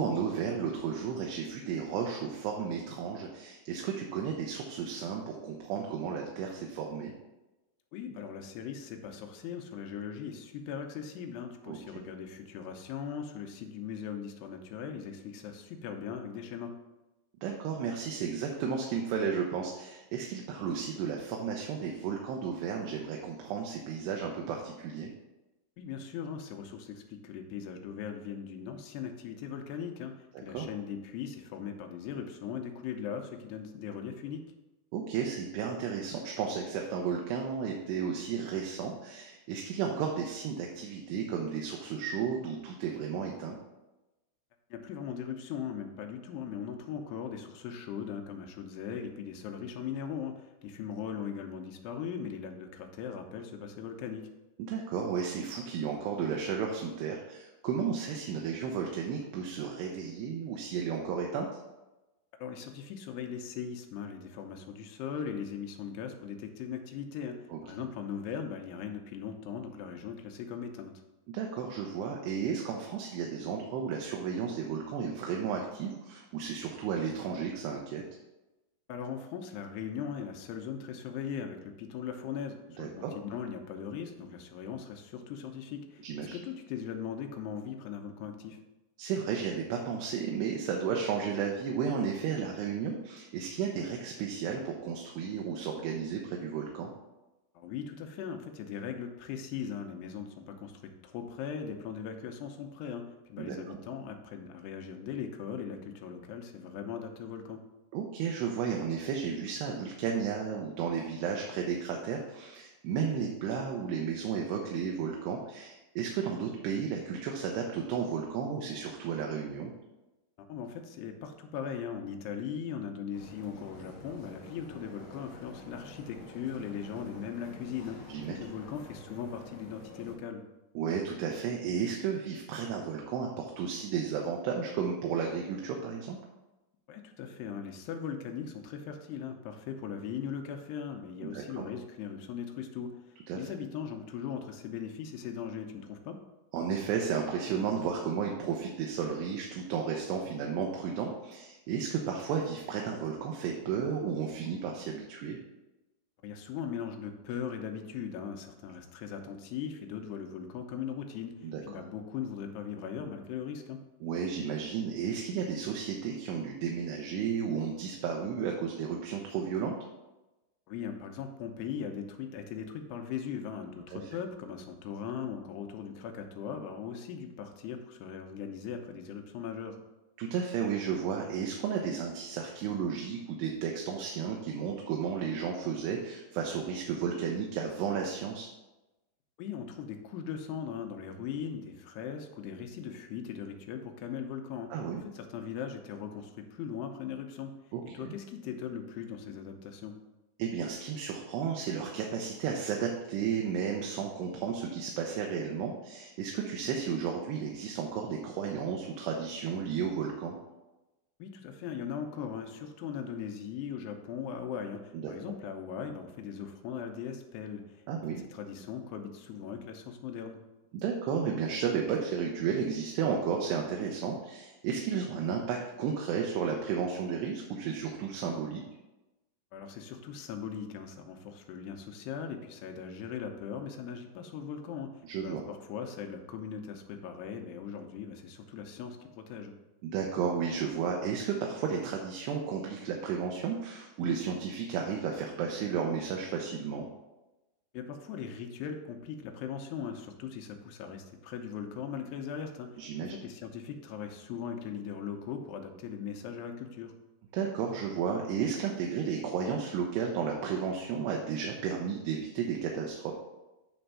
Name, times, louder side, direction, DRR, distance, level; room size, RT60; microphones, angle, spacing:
voice 1, 0.0-7.1 11.7-11.8 17.4-25.1 30.5-30.7 34.9-43.6 54.7-61.5 67.5-67.6 71.3-78.0 82.8-83.1 86.0-86.4 89.0-96.9 103.4-103.8 107.9-119.7 128.1-128.4 130.8-136.2 141.2-141.7 143.3-143.5 146.5-155.4 161.4-161.6 164.0-169.7 173.9-174.1 180.2-188.5 194.7-195.0 197.7-198.1 200.4-210.4 214.9-215.1 217.9-218.2 220.7-228.6 235.0-235.4 239.8-246.9 252.8-253.1 257.3-263.1, right 7 dB, 85° right, 1 dB, 2.9 m, -33 dB
voice 2, 7.9-16.7 25.8-34.4 44.7-54.3 62.4-67.4 67.6-70.9 78.9-88.6 97.6-103.0 103.3-107.6 120.4-130.4 136.9-146.2 156.2-163.8 170.7-179.8 189.4-194.7 195.1-197.5 197.9-199.9 211.2-217.8 218.3-220.4 229.5-234.9 235.2-239.5 247.7-256.9, left 7 dB, 85° left, 4 dB, 2.8 m, -39 dB
sound 1, 123.1-130.1, left 2 dB, 60° left, 1.8 m, -48 dB
9.1 x 3.4 x 5.4 m, 1.0 s
omnidirectional pair, 4.8 m